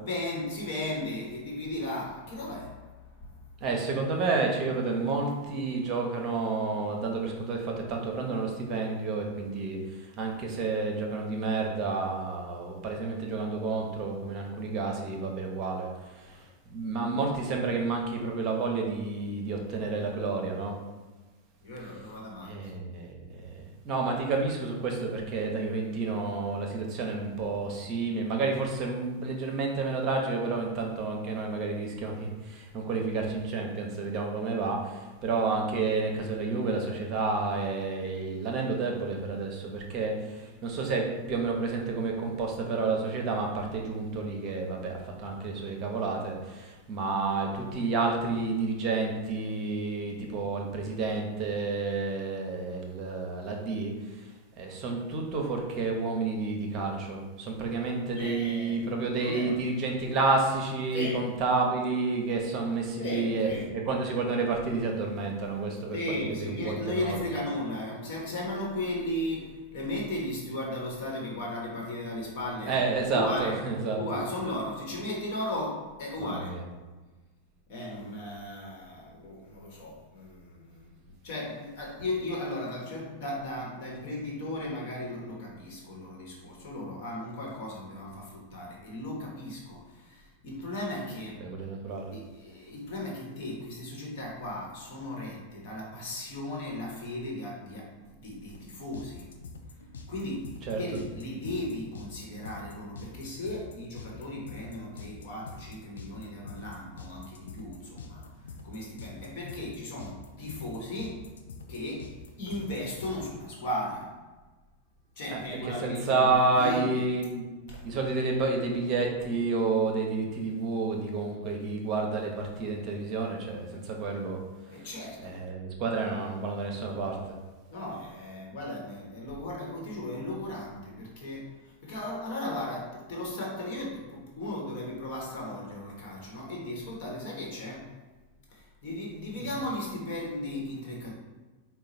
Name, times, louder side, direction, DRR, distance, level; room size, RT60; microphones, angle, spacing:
voice 1, 0.0-2.8 3.2-3.3 21.6-22.7 58.1-59.6 60.9-61.2 63.0-63.7 65.9-72.8 73.1-73.6 73.9-76.5 77.7-80.9 81.2-91.5 92.1-99.3 100.1-108.3 108.6-111.3 111.7-112.1 112.4-114.1 115.2-117.1 117.7-117.9 124.7-125.4 127.7-137.9 138.5-141.2, left 1 dB, 50° left, -1 dB, 1.2 m, -36 dB
voice 2, 3.6-20.8 22.4-63.5 63.9-66.0 66.2-67.2 72.6-74.0 76.2-76.7 91.4-92.1 100.6-100.8 115.3-115.4 115.8-117.4 117.8-124.4 125.2-127.2, right 3 dB, 35° right, 1 dB, 0.8 m, -30 dB
sound 1, 98.5-113.3, left 4 dB, 65° left, 0.5 m, -45 dB
4.8 x 2.3 x 4.1 m, 1.3 s
figure-of-eight pair, 90°, 0 cm